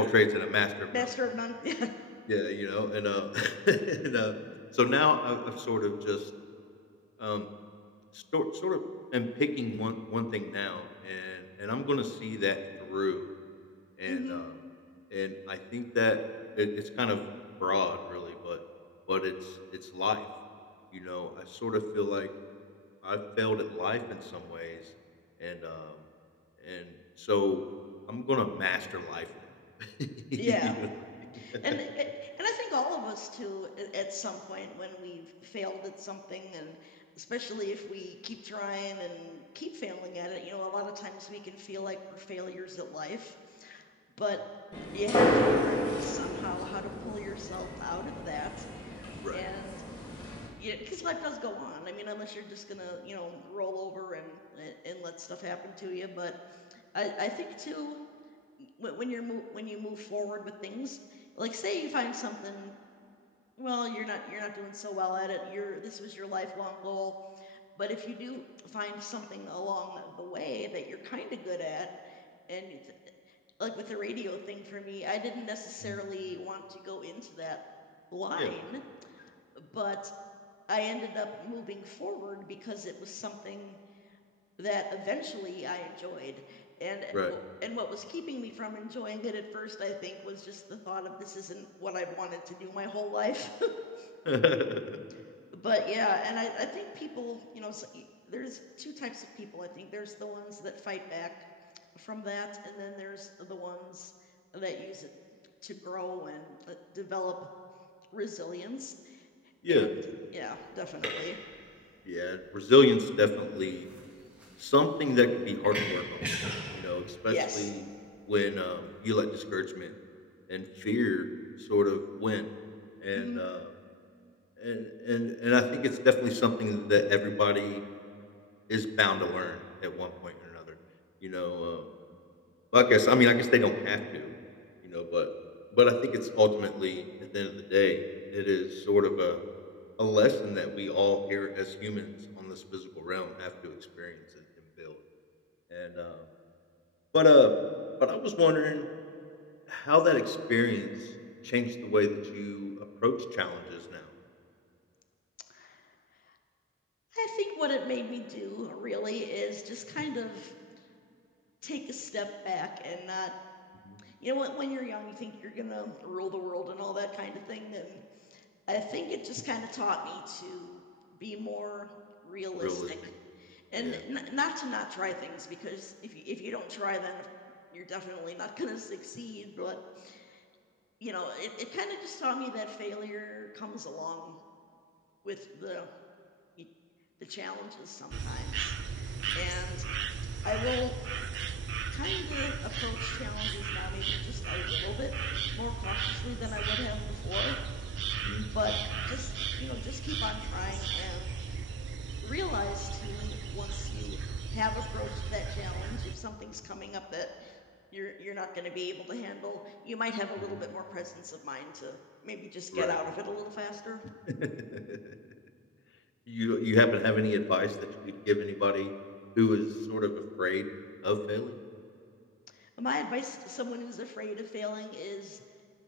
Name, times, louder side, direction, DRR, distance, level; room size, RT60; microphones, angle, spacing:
voice 1, 0.0-0.9 2.3-4.3 4.7-6.3 7.2-7.5 8.3-8.8 9.1-13.3 14.0-14.5 15.1-16.2 16.6-17.2 17.6-18.6 19.1-19.5 19.9-20.2 20.9-22.3 23.0-24.8 25.4-26.0 26.6-26.9 27.2-27.6 28.1-29.3 29.8-29.9 30.3-30.4 49.2-49.4 75.8-76.0 78.4-78.5 87.1-87.3 94.3-95.0 109.6-109.9 112.1-113.9 114.6-116.2 116.7-117.7 118.3-119.9 120.5-121.3 121.7-122.5 123.0-123.7 124.6-127.8 128.7-130.7 131.2-131.9 132.7-134.3 134.8-135.3 135.7-137.1 137.3-138.0 138.3-139.4 140.0-144.2 144.8-145.0 145.7-146.2 147.1-147.5 148.0-148.8 149.7-150.9 151.4-154.1 163.8-164.0 172.6-172.9 173.8-174.0 189.2-189.4 198.2-198.4 212.7-212.9 214.4-215.1 216.3-217.7 218.0-218.9 219.4-220.1 220.4-220.7 221.0-221.6, left 3 dB, 85° left, 11 dB, 0.8 m, -28 dB
voice 2, 0.9-1.9 14.1-14.4 30.4-30.8 31.3-43.3 43.6-43.9 44.2-44.4 44.9-49.8 50.6-56.3 56.7-58.0 58.6-62.7 63.6-72.2 72.5-72.8 73.6-77.6 78.1-80.0 80.7-83.8 84.6-93.7 94.0-94.1 95.5-101.3 102.0-104.1 104.5-105.1 105.6-107.3 108.1-109.2 109.7-110.0 110.3-111.4 117.3-117.7 123.1-123.4 155.5-155.9 157.1-160.5 161.6-163.3 164.0-168.0 168.3-170.8 171.2-171.9 172.2-173.0 173.4-177.3 177.7-180.4 181.0-184.4 185.2-185.9 186.6-186.7 187.2-189.9 190.4-190.9 191.9-195.1 195.5-197.6 198.1-198.2 198.5-198.7 199.0-201.6 202.2-204.2 204.5-207.6 207.9-212.0 212.2-214.0 222.5-225.4, left 3 dB, 50° left, 8 dB, 0.6 m, -37 dB
sound 1, 44.7-50.5, equal, 25° left, 2.3 m, -31 dB
sound 2, 110.5-119.0, equal, 10° right, 2.8 m, -40 dB
sound 3, 188.1-206.1, right 6 dB, 80° right, 0.4 m, -35 dB
24.5 x 15.0 x 3.2 m, 2.5 s
head